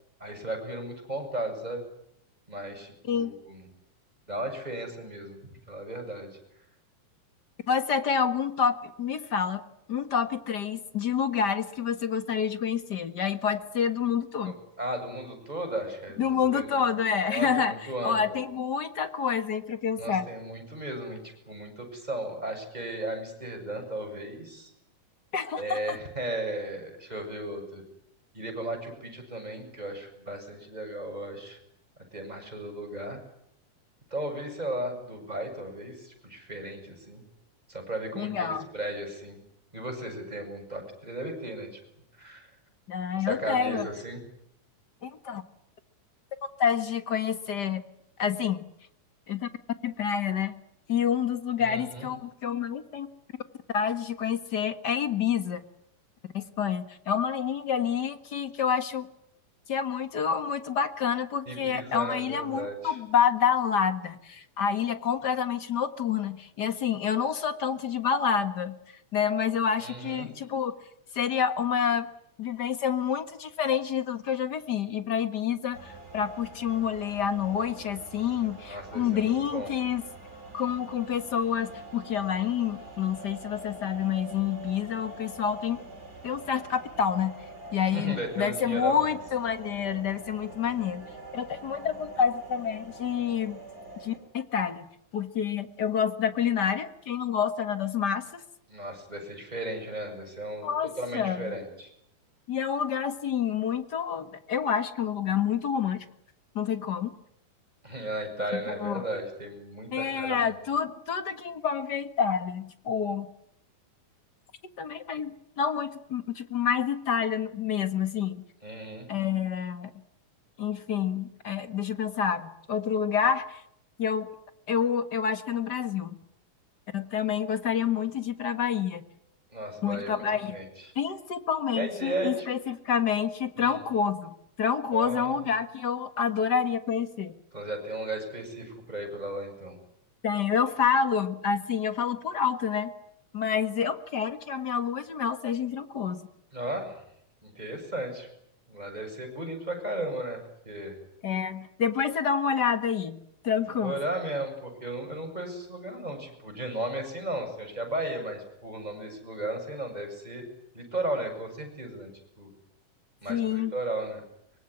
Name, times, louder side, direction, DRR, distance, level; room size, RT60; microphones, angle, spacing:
voice 1, 0.2-1.8 2.5-3.7 4.3-5.4 5.7-6.3 14.4-16.8 17.3-18.4 20.0-24.7 25.6-27.8 28.3-31.6 32.1-33.2 34.1-37.2 37.7-39.4 39.7-41.8 42.2-42.5 43.1-44.2 51.6-52.1 61.5-63.0 69.8-70.3 78.7-79.8 87.9-89.2 98.7-101.9 107.8-110.5 118.6-119.1 129.5-130.2 130.5-130.7 131.8-132.5 133.6-133.8 134.9-135.5 137.5-139.8 146.5-147.0 147.4-148.3 148.7-150.4 150.7-151.0 153.8-160.4 160.7-162.1 162.4-162.5 163.2-164.2, right 1 dB, 10° right, 4 dB, 7.4 m, -35 dB
voice 2, 7.7-14.6 16.2-17.7 18.0-20.3 25.3-26.0 38.1-38.6 42.9-43.9 45.0-45.4 46.6-47.9 48.2-48.7 49.3-49.5 49.8-50.5 50.9-53.1 53.7-55.6 56.3-59.1 59.7-68.7 69.1-70.7 71.1-72.1 72.4-80.0 80.5-85.8 86.2-87.4 87.7-91.0 91.3-93.6 94.0-94.9 95.1-98.4 100.6-101.6 102.5-106.1 106.5-107.1 108.5-109.1 109.9-113.3 114.8-118.4 119.1-119.9 120.6-123.6 124.0-124.3 124.7-126.2 126.9-129.0 129.8-130.5 130.9-134.3 134.6-137.3 140.2-142.9 143.3-146.2 151.2-154.0 163.3-163.7, left 7 dB, 40° left, 10 dB, 1.7 m, -28 dB
sound 1, 75.7-94.2, right 2 dB, 25° right, 7.8 m, -45 dB
24.5 x 24.0 x 9.9 m, 0.76 s
omnidirectional pair, 3.7 m